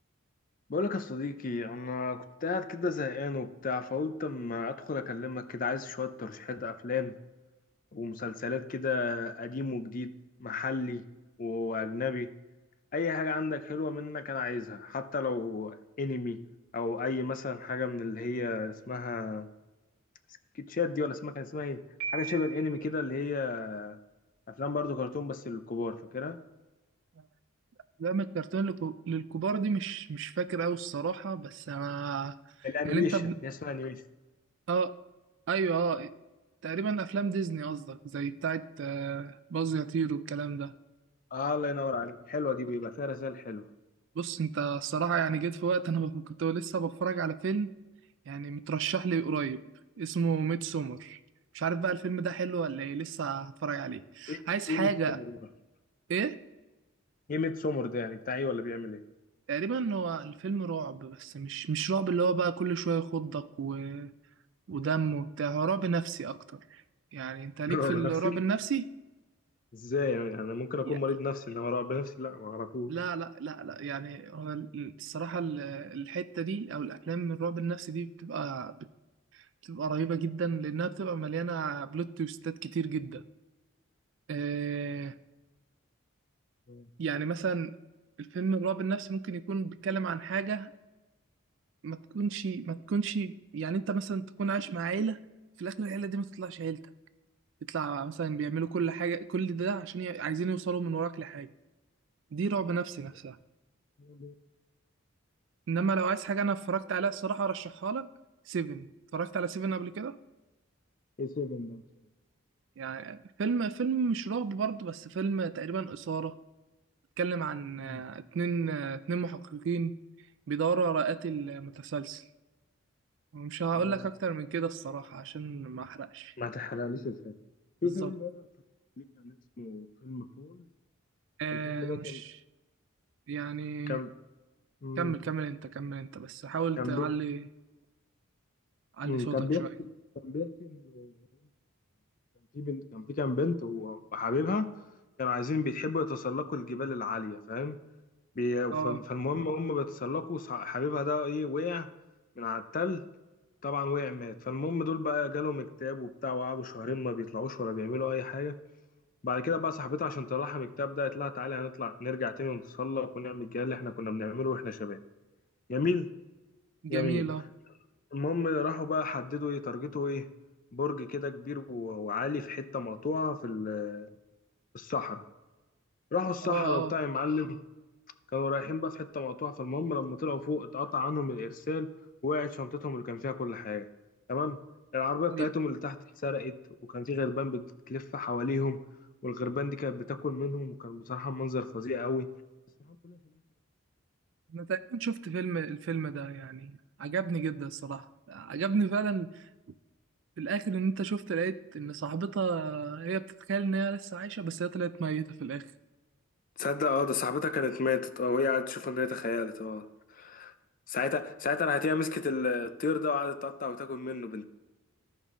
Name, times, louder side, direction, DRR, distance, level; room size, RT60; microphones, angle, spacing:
voice 1, 0.7-7.1 7.9-10.1 10.4-11.0 11.4-12.3 12.9-16.4 16.7-19.5 20.6-21.8 22.1-24.0 24.5-26.4 32.6-34.0 41.3-43.7 54.3-54.4 54.7-55.2 57.3-59.0 67.7-68.4 69.7-72.9 86.7-86.9 104.0-104.3 111.2-111.8 117.9-118.0 123.7-124.0 126.4-127.3 127.8-128.4 129.0-130.6 131.5-132.2 133.9-134.1 134.8-135.2 136.8-137.1 139.0-139.9 140.2-141.1 142.5-144.7 145.2-147.8 148.4-151.9 152.4-153.0 153.6-158.6 159.2-165.0 165.7-166.1 166.9-167.2 168.1-170.3 170.7-174.1 174.7-175.2 176.1-177.6 178.3-181.9 182.2-183.9 184.3-184.6 184.9-186.0 186.2-188.8 189.2-192.3 192.9-193.2 206.6-209.8 210.1-210.5 210.9-214.5, left 4 dB, 40° left, 11 dB, 0.4 m, -32 dB
Piano, 22.0-23.0, right 6 dB, 30° right, 1.8 m, -37 dB
voice 2, 28.0-32.3 32.9-33.3 34.7-34.9 35.5-36.1 36.6-40.7 44.2-47.8 48.3-49.7 50.0-51.2 51.5-55.2 56.1-56.4 59.5-64.1 64.7-66.8 67.1-68.9 70.9-71.0 72.9-78.9 79.7-83.2 84.3-85.2 87.0-87.7 88.2-90.7 91.8-95.2 95.6-96.8 97.7-101.5 102.3-103.4 105.7-108.1 108.5-110.2 112.8-116.3 117.2-120.0 120.5-122.2 123.3-126.3 127.8-128.1 131.4-132.3 133.3-134.0 135.0-137.5 139.0-139.7 148.7-149.0 166.8-167.4 176.4-176.9 185.3-185.5 194.5-199.3 200.4-205.7, right 5 dB, 60° right, 14 dB, 0.4 m, -32 dB
14.5 x 5.3 x 3.6 m, 1.1 s
head